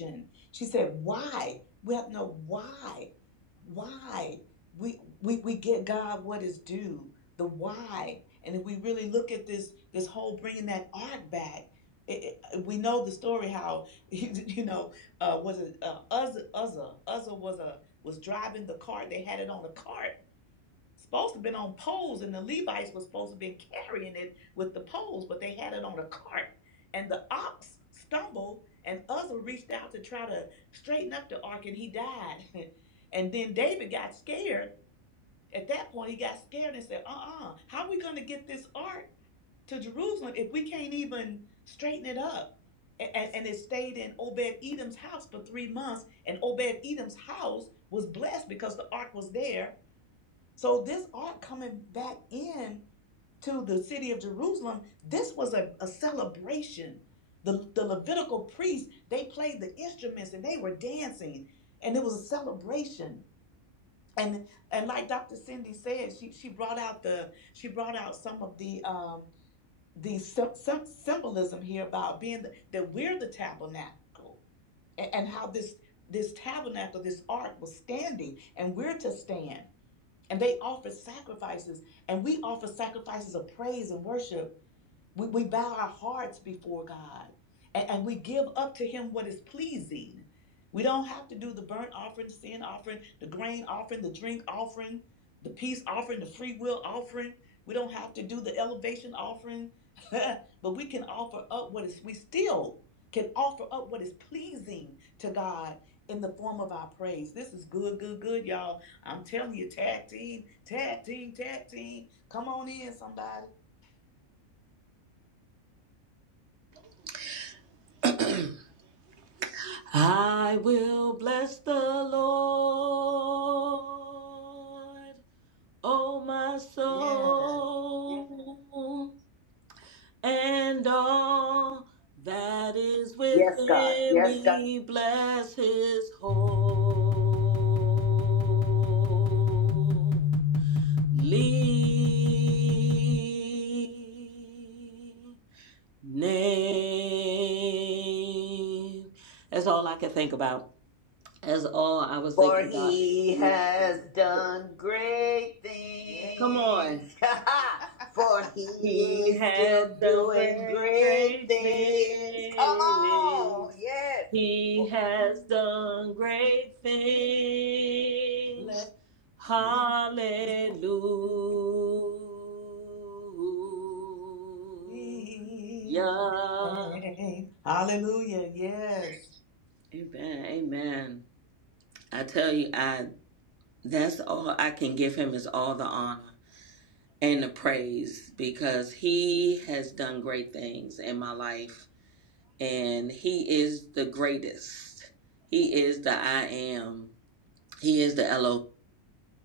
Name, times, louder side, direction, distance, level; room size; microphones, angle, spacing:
voice 1, 0.0-1.6 1.8-3.1 3.6-4.4 4.7-7.1 7.4-11.6 12.1-17.8 18.0-20.1 21.1-26.5 26.9-27.5 27.9-28.6 28.8-32.7 33.1-34.7 35.5-39.0 39.7-41.4 41.7-42.4 43.0-47.6 47.9-49.7 50.6-52.8 53.4-57.0 57.4-61.4 61.8-63.2 64.2-69.2 70.0-74.3 75.0-75.7 76.1-79.6 80.3-84.5 85.1-87.3 87.7-90.2 90.7-95.0 95.4-97.3 97.7-99.7 100.0-102.7 103.1-104.9 105.2-105.8 106.1-112.0 112.3-113.5 126.9-127.6 156.1-156.3 158.2-158.3 168.6-168.9 170.4-170.5 174.9-176.1 176.6-179.3, left 3 dB, 80° left, 1.5 m, -34 dB
voice 2, 117.0-117.6 118.0-118.7 119.4-125.1 125.8-129.1 129.8-131.8 132.2-140.3 140.6-145.7 146.0-150.6 151.4-152.9 153.3-153.5 153.8-153.9 156.4-157.0 158.8-163.7 164.3-168.8 169.4-177.0 179.0-179.2 179.9-181.2 182.1-183.1 183.8-186.7 187.2-191.8 192.6-195.1 195.5-197.1 197.8-198.6, right 5 dB, 60° right, 1.1 m, -29 dB
voice 3, 133.3-134.6 152.4-156.9 157.2-157.8 158.2-164.3, left 6 dB, 65° left, 0.5 m, -26 dB
sound 1, 136.3-143.1, left 7 dB, 50° left, 2.2 m, -25 dB
7.8 x 4.5 x 3.1 m
omnidirectional pair, 1.4 m